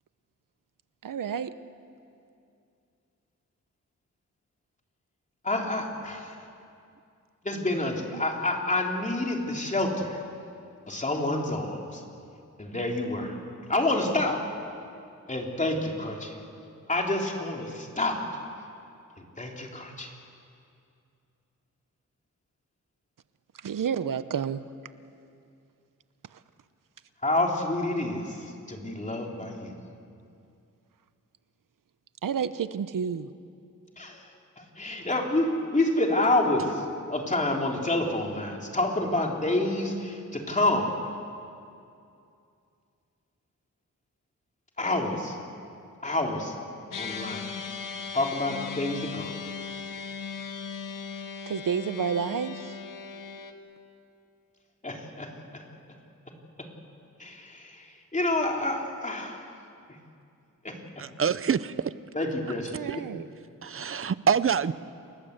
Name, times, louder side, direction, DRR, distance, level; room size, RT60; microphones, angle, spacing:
voice 1, 1.0-1.5 23.6-24.6 32.2-33.3 51.5-52.7 62.7-63.3, right 7 dB, 85° right, 13 dB, 0.9 m, -30 dB
voice 2, 5.4-6.3 7.4-10.2 10.9-12.0 12.6-13.3 13.7-14.4 15.3-16.4 16.9-18.2 19.2-20.1 27.2-29.7 34.0-34.2 34.6-36.8 37.1-40.9 44.8-45.4 46.0-46.5 46.9-47.5 48.1-49.3 54.8-55.3 57.2-57.8 58.1-59.4 60.6-60.8 62.1-62.7, left 2 dB, 25° left, 1 dB, 3.2 m, -28 dB
sound 1, 46.9-53.5, left 6 dB, 85° left, 1.7 m, -38 dB
voice 3, 61.0-61.9 62.9-63.0 63.6-64.7, right 7 dB, 45° right, 15 dB, 0.7 m, -26 dB
28.0 x 20.5 x 8.1 m, 2.5 s
wide cardioid pair, 160°, 32 cm